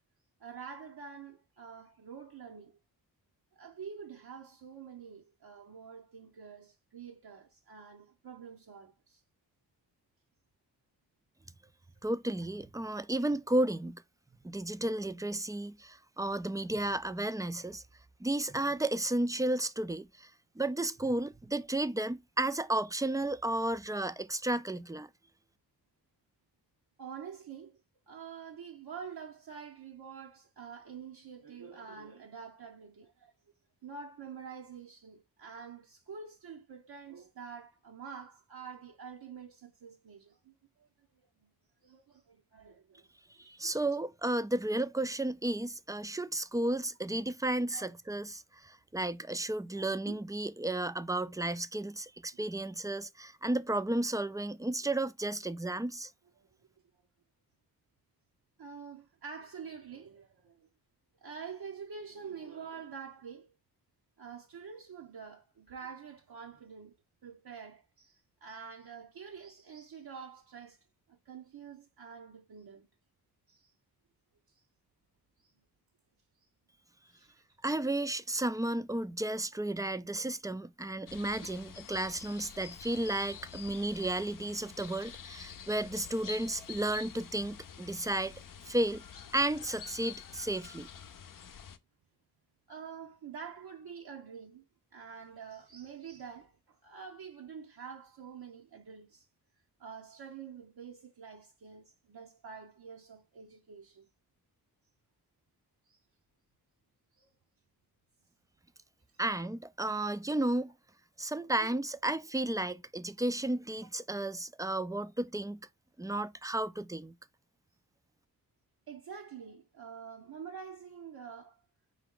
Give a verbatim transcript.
uh, rather than uh, rote learning, uh, we would have so many uh, more thinkers, creators, and problem solvers. Totally. Uh, even coding, digital literacy, or the media awarenesses, these are the essentials today. But the school, they treat them as a optional or uh, extracurricular. Honestly, uh, the world outside rewards uh, initiative and adaptability, not memorization, and school still pretends that uh, marks are the ultimate success measure. So, uh, the real question is uh, should schools redefine success? Like, uh, should learning be uh, about life skills, experiences, and the problem solving instead of just exams? Uh, absolutely. Uh, if education evolved that way, uh, students would uh, graduate confident, prepared, and uh, curious instead of stressed, uh, confused, and dependent. I wish someone would just rewrite the system and imagine classrooms that feel like mini realities of the world where the students learn to think, decide, fail, and succeed safely. Uh, that would be a dream, and uh, maybe then uh, we wouldn't have so many adults uh, struggling with basic life skills despite years of education. And uh, you know, sometimes I feel like education teaches us uh, what to think, not how to think. Exactly, uh, memorizing uh,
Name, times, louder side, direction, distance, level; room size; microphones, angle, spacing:
voice 1, 0.4-2.8 3.5-9.2 27.0-33.3 33.8-40.9 41.4-41.5 41.8-43.1 43.3-43.8 47.6-47.9 50.1-50.2 56.4-56.5 58.6-60.7 61.2-63.5 64.2-66.9 67.2-70.8 71.1-72.9 73.5-73.7 74.5-74.6 75.4-75.5 77.1-77.4 81.0-81.1 81.4-81.5 92.7-94.6 94.9-99.3 99.8-104.1 105.9-106.0 107.1-107.3 109.1-109.2 111.4-111.8 118.9-121.6, right 6 dB, 70° right, 0.8 m, -47 dB
voice 2, 12.0-14.0 14.4-17.8 18.2-20.3 20.6-25.1 43.4-56.1 77.6-88.4 88.7-89.0 89.3-90.9 109.2-110.7 111.2-115.6 116.0-117.1, right 1 dB, 10° right, 0.3 m, -33 dB
sound 1, 81.1-91.8, left 7 dB, 55° left, 0.6 m, -48 dB
4.8 x 2.2 x 3.7 m
cardioid pair, 40°, 39 cm